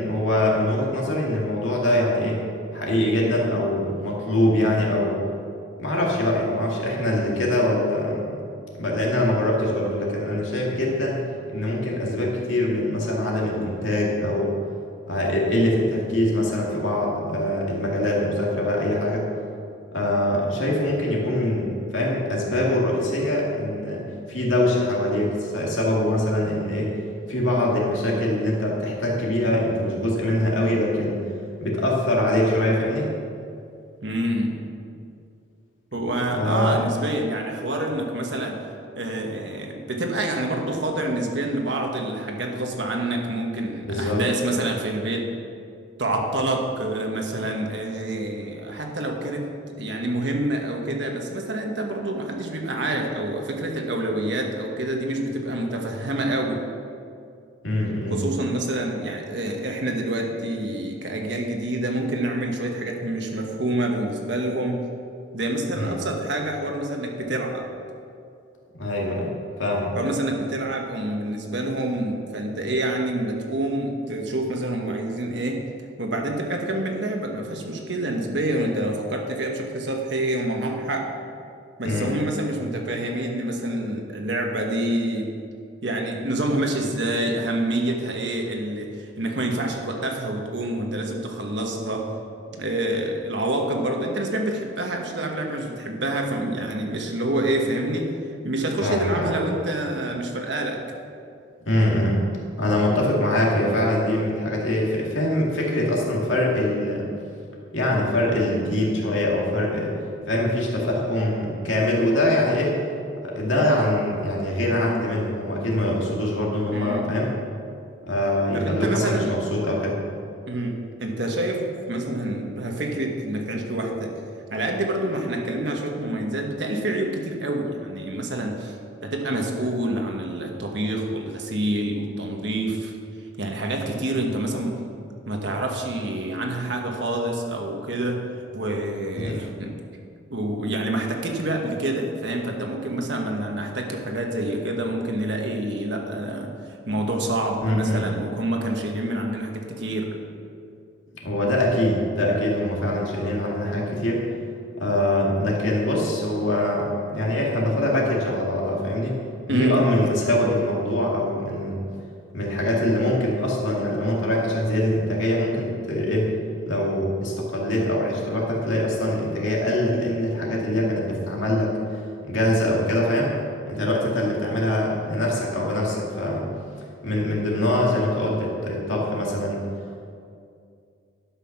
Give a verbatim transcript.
هو من وجهة نظري إن الموضوع ده يعني إيه، حقيقي جدًا أو مطلوب يعني أو ما أعرفش بقى، ما أعرفش إحنا اللي كده والّا ب لإن أنا ما جرّبتش برضه، لكن أنا شايف جدًا إن ممكن أسباب كتير من مثلًا عدم الإنتاج أو آآ قِلّة التركيز مثلًا في بعض آآ المجالات، مذاكرة بقى أي حاجة، آآ شايف ممكن يكون من فاهم، أسبابه الرئيسية إن في دوشة حواليك، س سببه مثلًا إن إيه، في بعض المشاكل اللي أنت بتحتك بيها أنت مش جزء منها أوي، لكن بتأثّر عليك شوية، فاهمني؟ إمم. هو آه ف نسبيًا، يعني حوار إنك مثلًا آآ بتبقى يعني برضه خاضع نسبيًا لبعض الحاجات غصب عنك، ممكن بالضبط. أحداث مثلًا في البيت تعطّلك آه، مثلًا آآ حتى لو كانت يعني مهمة أو كده، بس مثلًا أنت برضه ما حدش بيبقى عارف أو فكرة الأولويات أو كده دي مش بتبقى متفهّمة أوي. إمم، إمم. خصوصًا مثلًا يعني آآ إحنا دلوقتي كأجيال جديدة ممكن نعمل شوية حاجات مش مفهومة بالنسبة لهم، زي مثلًا إمم. أبسط حاجة حوار مثلًا إنك بتلعب، أيوه، أيوه، فاهمك، حوار مثلًا إنك بتلعب هم بالنسبة لهم فأنت إيه يعني أمّا تقوم تشوف مثلًا هم عايزين إيه، وبعدين ترجع تكمّل لعبك ما فيهاش مشكلة نسبيًا، وأنت لو فكّرت فيها بشكل سطحي هم معاهم حق. بس إمم. هم مثلًا مش متفهمين إن مثلًا اللعبة دي يعني نظامها ماشي إزاي، أهميتها إيه، ال إنك ما ينفعش توقّفها وتقوم وأنت لازم تخلّصها، آآ العواقب برضه أنت نسبيًا بتحبها مش هتلعب لعبة مش بتحبها، فم يعني مش اللي هو إيه فاهمني، مش هتخش فاهمك تلعبها آه. لو أنت مش فارقة لك. إمم، إمم. أنا متّفق معاك، هي فعلًا دي من الحاجات إيه، ف فاهم فكرة أصلًا فرق ال يعني فرق الجيل شوية أو فرق فاهم، ما فيش تفهُّم كامل، وده يعني إيه، ده عن يعني غير عمد منهم، هم أكيد ما يقصدوش برضه إن هم إمم. فاهم، آآ طب أنت يخلّوك مثلًا مش مثلًا مبسوط أو كده. إمم. أنت شايف مثلًا فكرة إنك تعيش لوحدك، على قد برضه ما إحنا اتكلمنا على شوية مميزات، بيتهيأ لي في عيوب كتير أوي، يعني مثلًا هتبقى مسؤول عن الطبيخ والغسيل والتنضيف، يعني حاجات كتير أنت مثلًا ما تعرفش عنها حاجة خالص أو كده، و إمم. ويعني ما احتكيتش بيها قبل كده فاهم، فأنت ممكن مثلًا لمّا نحتك بحاجات زي كده ممكن نلاقي لأ، الموضوع صعب إمم. إمم. مثلًا وهُم كانوا شايلين من عننا حاجات كتير. هو ده أكيد، ده أكيد هم فعلًا شايلين عننا حاجات كتير، آآ لكن بُص، هو يعني إيه، إحنا بناخدها package على بعضها، فاهمني؟ دي إمم. آه من مساوئ الموضوع أو من من الحاجات اللي ممكن أصلًا يعني لو أنت رايح عشان زيادة إنتاجية ممكن ت إيه، لو استقليت أو عِشت لوحدك تلاقي أصلًا الإنتاجية قلّت، لإن الحاجات اللي هي كانت بتتعمل لك جاهزة أو كده فاهم، أنت دلوقتي أنت اللي بتعملها لنفسك أو بنفسك، فمن من ضمنها زي ما أنت قُلت الط الطبخ مثلًا.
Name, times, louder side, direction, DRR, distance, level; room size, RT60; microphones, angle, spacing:
voice 1, 0.0-2.4 2.7-5.2 5.8-8.2 8.7-11.2 11.5-14.5 15.1-19.2 19.9-21.7 21.9-24.0 24.3-27.0 27.3-31.2 31.6-33.1 36.3-36.8 43.9-44.2 57.6-58.2 65.7-65.9 68.7-69.9 81.8-82.1 98.8-99.3 101.7-102.2 102.6-107.1 107.7-109.9 110.3-112.7 113.2-117.3 118.1-119.9 139.2-139.4 147.6-148.1 151.2-154.2 154.8-159.2 159.5-161.8 162.3-166.3 166.7-171.7 172.2-173.3 173.7-176.4 177.0-179.6, left 1 dB, 85° left, -2 dB, 2.1 m, -23 dB
voice 2, 34.0-34.6 35.9-38.6 38.9-45.3 46.0-49.5 49.8-56.6 58.1-64.8 65.3-67.7 69.9-75.6 76.0-81.1 81.8-85.4 85.8-92.1 92.5-98.1 98.4-100.8 116.7-117.0 118.5-119.3 120.5-124.2 124.5-128.8 129.0-132.9 133.4-134.8 135.3-138.2 138.5-139.7 140.3-146.5 146.9-150.1 159.5-159.8, right 1 dB, 65° right, 2 dB, 1.3 m, -27 dB
11.5 x 5.7 x 5.9 m, 2.4 s
head